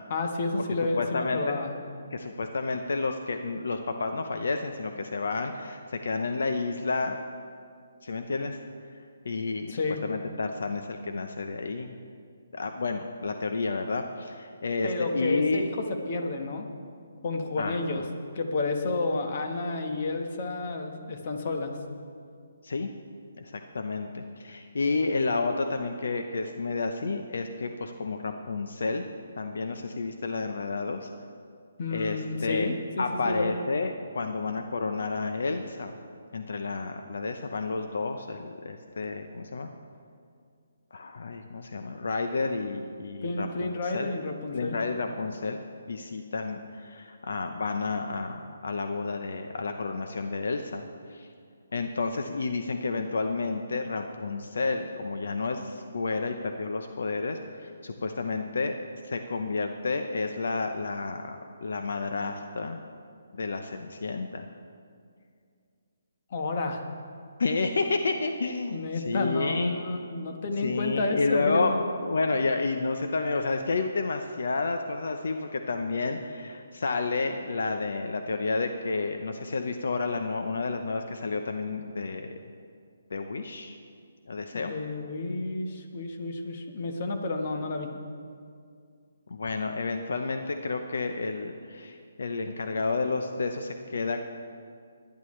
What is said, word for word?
Ah, sí, eso sí, Porque lo, sí me supuestamente, acordaba. que supuestamente los que los papás no fallecen, sino que se van, se quedan en la isla, ¿sí me entiendes? Y Sí, supuestamente Tarzán es el que nace de ahí. Ah, bueno, la teoría, ¿verdad? Este, pero que ese y hijo se pierde, ¿no? Junto con ah, ellos, que por eso Ana y Elsa están solas. sí, exactamente. Y eh, la otra también que, que es media así, es que pues como Rapunzel, también no sé si viste la de Enredados, Mm, este sí, sí, sí, sí, la vi. aparece cuando van a coronar a Elsa. Entre la, la de esa van los dos, el, este, ¿cómo se llama? Ay, ¿cómo se llama? Ryder y, y Flynn, Flynn Rider Rapunzel. y Flynn Rapunzel. Rider y Rapunzel visitan, ah, van a, a- a la boda de, a la coronación de Elsa. Entonces, y dicen que eventualmente Rapunzel, como ya no es güera y perdió los poderes, supuestamente se convierte, es la, la, la madrastra de la Cenicienta. Ahora, neta, no, Sí, no, no tenía en cuenta sí, y eso, luego, fíjate. bueno, y, y no sé también, o sea, es que hay demasiadas cosas así, porque también sale la de la teoría de que, no sé si has visto ahora la nue- una de las nuevas que salió también de, de Wish, o Deseo. De Wish, Wish, Wish, Wish. Me suena, pero no, no la vi. Bueno, eventualmente creo que el, el encargado de los de eso se queda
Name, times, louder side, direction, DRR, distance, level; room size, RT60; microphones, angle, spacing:
voice 1, 0.1-1.7 9.7-10.0 14.8-16.7 17.2-18.0 18.3-21.8 31.8-33.6 43.2-44.8 66.3-66.8 68.7-71.8 84.5-87.9, left 3 dB, 40° left, 4 dB, 1.4 m, -30 dB
voice 2, 1.0-1.6 2.1-7.2 8.0-8.6 8.9-11.9 12.5-15.7 17.6-17.8 22.6-22.9 23.4-29.1 29.4-31.1 31.9-32.7 33.0-35.9 36.3-39.7 40.9-44.1 44.5-51.3 51.7-58.8 59.0-62.8 63.3-64.5 67.4-69.7 70.6-71.8 72.0-82.3 83.1-83.8 84.3-84.7 89.3-94.2, left 3 dB, 70° left, 6 dB, 0.8 m, -30 dB
20.0 x 10.5 x 3.3 m, 2.2 s
hypercardioid pair, 165°, 0 cm